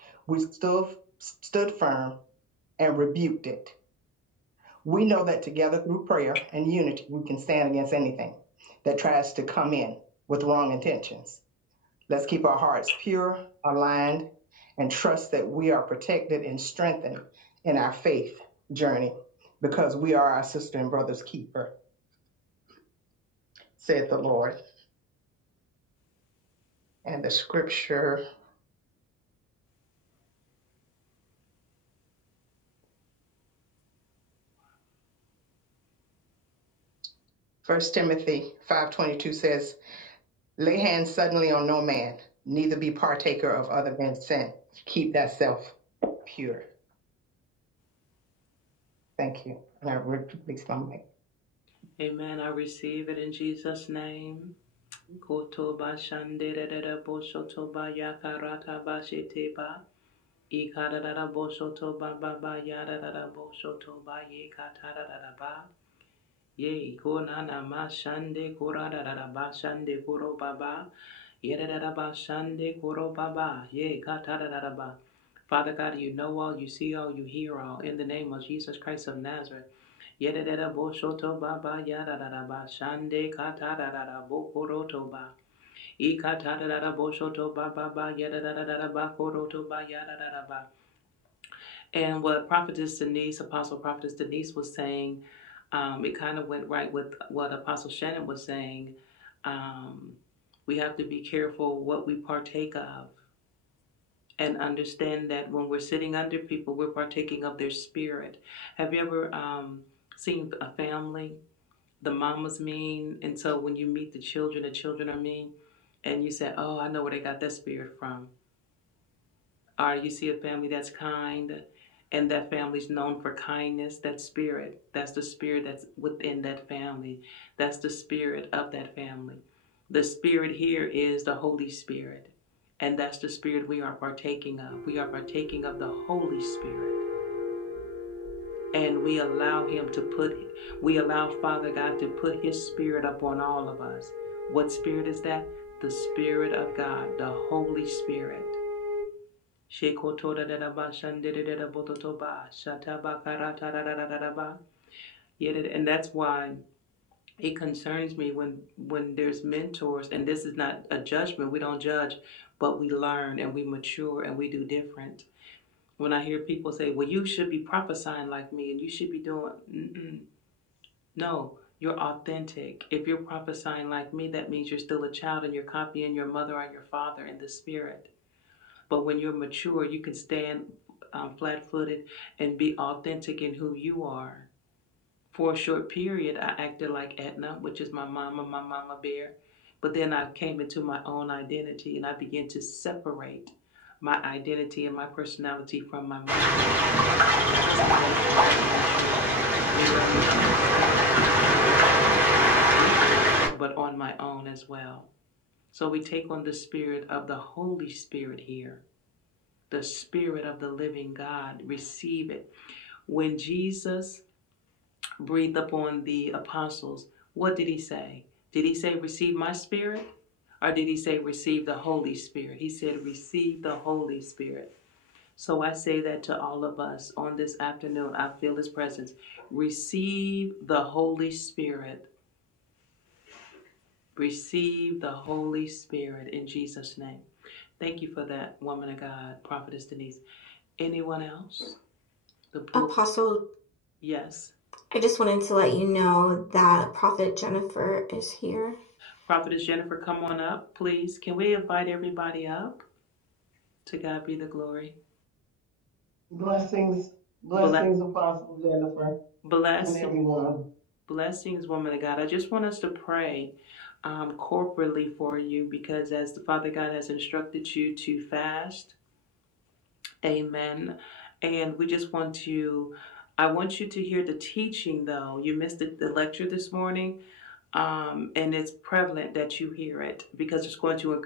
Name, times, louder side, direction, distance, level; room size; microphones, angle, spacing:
voice 1, 0.3-0.9 1.2-2.1 2.8-3.6 4.8-8.3 8.6-10.0 10.3-11.2 12.1-13.4 13.6-14.2 14.6-17.2 17.6-19.1 19.6-21.7 23.8-24.5 27.0-28.3 37.6-40.2 40.6-42.2 42.5-44.5 44.9-45.7 46.3-46.6 49.2-51.0 55.1-55.2, right 2 dB, 30° right, 0.5 m, -26 dB
voice 2, 52.0-54.5 55.3-59.8 60.5-65.7 66.6-74.9 75.5-79.6 80.0-85.3 85.6-90.6 91.5-98.9 99.2-100.1 100.7-103.1 104.4-109.8 110.2-111.4 112.0-115.5 116.0-118.3 119.8-129.4 129.9-132.2 132.8-136.9 138.7-144.1 144.5-145.4 145.8-148.4 149.7-154.6 154.9-156.6 157.4-165.1 165.4-165.6 166.0-170.2 171.2-171.5 171.8-178.0 178.6-180.6 181.1-184.4 185.3-189.3 189.8-193.4 193.8-196.7 197.5-201.4 202.7-205.0 205.7-208.8 209.7-214.2 215.2-217.0 217.4-218.2 218.5-220.1 220.6-224.7 225.4-232.0 233.3-233.6 234.2-241.8 242.5-242.9 244.0-244.5 249.0-252.7 253.9-254.9 257.5-257.8 259.4-259.9 261.1-268.8 270.0-281.2, left 6 dB, 85° left, 0.6 m, -31 dB
sound 1, 134.7-149.0, left 3 dB, 50° right, 1.2 m, -34 dB
Waves surf, 196.3-203.5, equal, 5° right, 0.9 m, -22 dB
voice 3, 242.7-243.4 244.9-248.8, left 2 dB, 20° left, 0.6 m, -24 dB
voice 4, 256.3-257.1 257.4-259.1 259.9-260.6, right 4 dB, 70° right, 0.9 m, -26 dB
2.8 x 2.0 x 2.4 m
cardioid pair, 90°, 30 cm